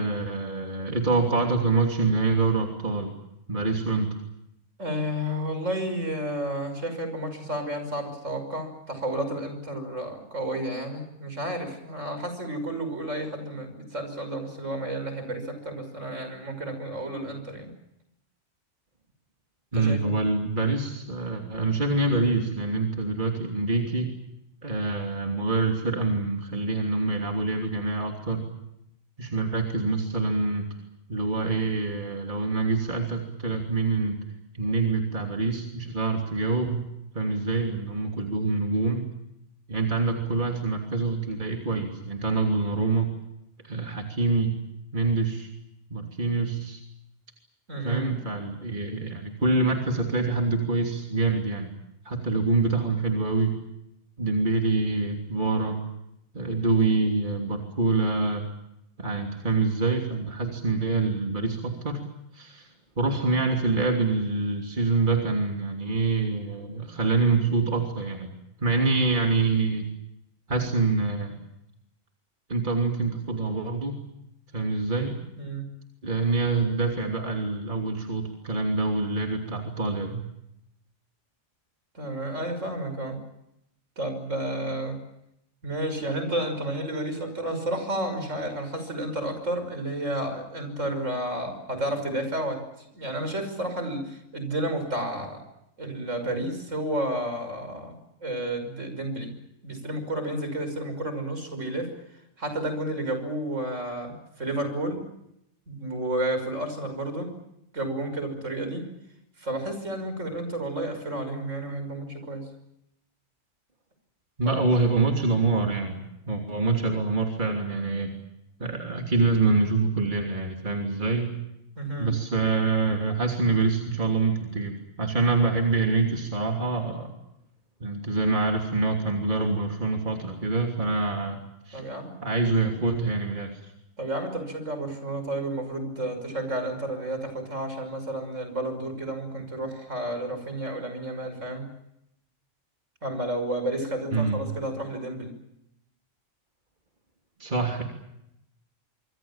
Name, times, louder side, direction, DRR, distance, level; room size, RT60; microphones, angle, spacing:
voice 1, 0.0-3.1 3.5-4.1 19.7-24.1 24.6-28.5 29.2-30.6 31.1-34.2 34.5-36.9 37.1-39.1 39.7-43.1 43.6-44.6 44.9-45.5 45.9-46.8 47.8-51.7 52.0-53.5 54.2-55.8 56.3-58.4 59.0-62.0 62.3-62.7 63.0-68.3 68.6-69.9 70.5-71.4 72.5-74.0 74.5-75.2 76.0-80.2 114.4-116.0 116.3-118.1 118.6-121.4 122.0-127.1 127.8-131.4 131.7-131.8 132.2-133.6 144.1-144.4 147.4-147.8, right 3 dB, 35° right, 2 dB, 3.3 m, -25 dB
voice 2, 4.8-17.7 19.7-20.2 47.7-48.1 75.0-75.1 75.4-75.7 81.9-83.2 84.0-85.0 85.6-95.4 95.8-99.3 99.6-101.9 102.4-105.0 105.7-107.3 107.7-108.8 109.4-112.5 114.4-114.6 121.8-122.1 131.7-132.1 134.0-141.7 143.0-145.3, right 1 dB, 70° right, 8 dB, 6.4 m, -31 dB
26.0 x 25.0 x 7.4 m, 0.82 s
omnidirectional pair, 1.3 m